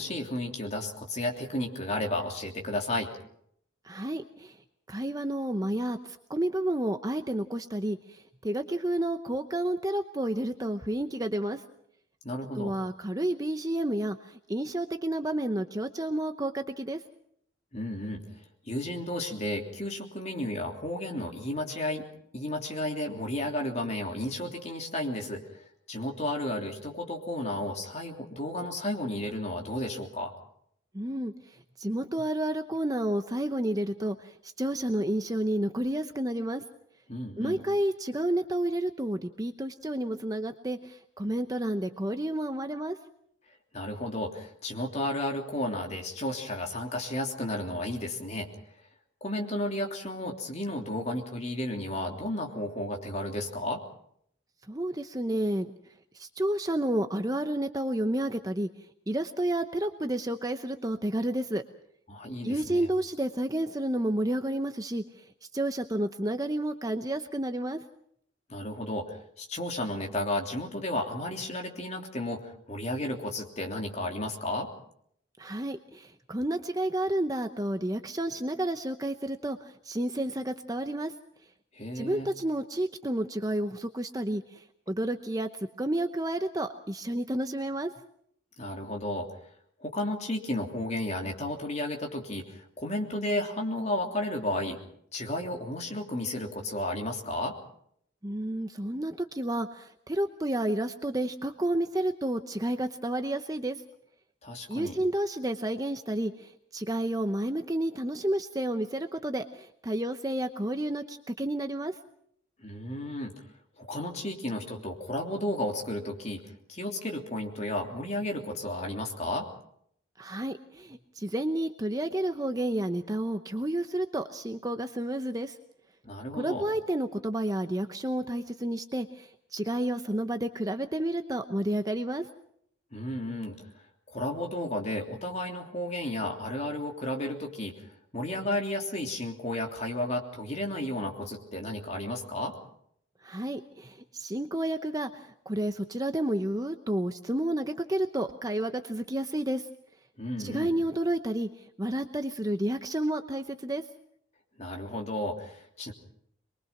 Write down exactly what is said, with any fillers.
しい雰囲気を出すコツやテクニックがあれば教えてください。はい。会話の間やツッコミ部分をあえて残したり、手書き風の交換音テロップを入れると雰囲気が出ます。あとなるほど。は軽い ビージーエム や印象的な場面の強調も効果的です。うんうん。友人同士で給食メニューや方言の言い間違い、言い間違いで盛り上がる場面を印象的にしたいんです。地元あるある一言コーナーを最後、動画の最後に入れるのはどうでしょうか？うん。地元あるあるコーナーを最後に入れると視聴者の印象に残りやすくなります。うんうん。毎回違うネタを入れるとリピート視聴にもつながって、コメント欄で交流も生まれます。なるほど。地元あるあるコーナーで視聴者が参加しやすくなるのはいいですね。コメントのリアクションを次の動画に取り入れるにはどんな方法が手軽ですか？そうですね。視聴者のあるあるネタを読み上げたり、イラストやテロップで紹介すると手軽です。あ、いいで友人すね。同士で再現するのも盛り上がりますし、視聴者とのつながりも感じやすくなります。なるほど。視聴者のネタが地元ではあまり知られていなくても盛り上げるコツって何かありますか？はい。こんな違いがあるんだとリアクションしながら紹介すると新鮮さが伝わります。へ自分たちえ。の地域との違いを補足したり、驚きやツッコミを加えると一緒に楽しめます。なるほど。他の地域の方言やネタを取り上げたとき、コメントで反応が分かれる場合、違いを面白く見せるコツはありますか？うーん、そんな時はテロップやイラストで比較を見せると違いが伝わりやすいです。確かに。友人同士で再現したり、違いを前向きに楽しむ姿勢を見せることで多様性や交流のきっかけになります。うーん。他の地域の人とコラボ動画を作るとき、気をつけるポイントや盛り上げるコツはありますか？はい。事前に取り上げる方言やネタを共有すると進行がスムーズです。なるほコラボ相ど。手の言葉やリアクションを大切にして、違いをその場で比べてみると盛り上がります。うんうん。コラボ動画でお互いの方言やあるあるを比べるとき、盛り上がりやすい進行や会話が途切れないようなコツって何かありますか？はい。進行役が「これそちらでも言う?」と質問を投げかけると会話が続きやすいです。うんう違いにん。驚いたり笑ったりするリアクションも大切です。なるほど。ち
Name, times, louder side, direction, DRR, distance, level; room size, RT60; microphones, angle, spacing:
voice 1, 0.0-3.1 12.2-12.7 17.7-18.2 18.6-22.0 22.3-30.3 37.1-37.6 43.7-48.5 49.2-53.8 62.1-62.9 68.5-74.7 81.7-82.3 88.6-89.3 89.8-94.8 95.1-97.6 104.4-104.9 112.6-113.3 113.7-119.5 126.0-126.6 132.9-133.8 134.1-142.6 150.2-150.7 154.6-155.9, left 1 dB, 35° left, 1 dB, 3.2 m, -33 dB
voice 2, 3.8-4.6 4.9-11.6 12.5-17.0 30.9-36.6 37.4-43.0 54.7-55.7 56.1-58.7 59.1-61.6 62.4-65.3 65.5-67.8 75.4-81.1 81.9-87.9 98.2-103.8 104.7-112.0 120.2-125.6 126.3-132.3 143.2-149.7 150.4-151.5 151.8-153.8, right 1 dB, 20° right, 7 dB, 0.8 m, -30 dB
24.0 x 22.5 x 5.9 m, 0.68 s
head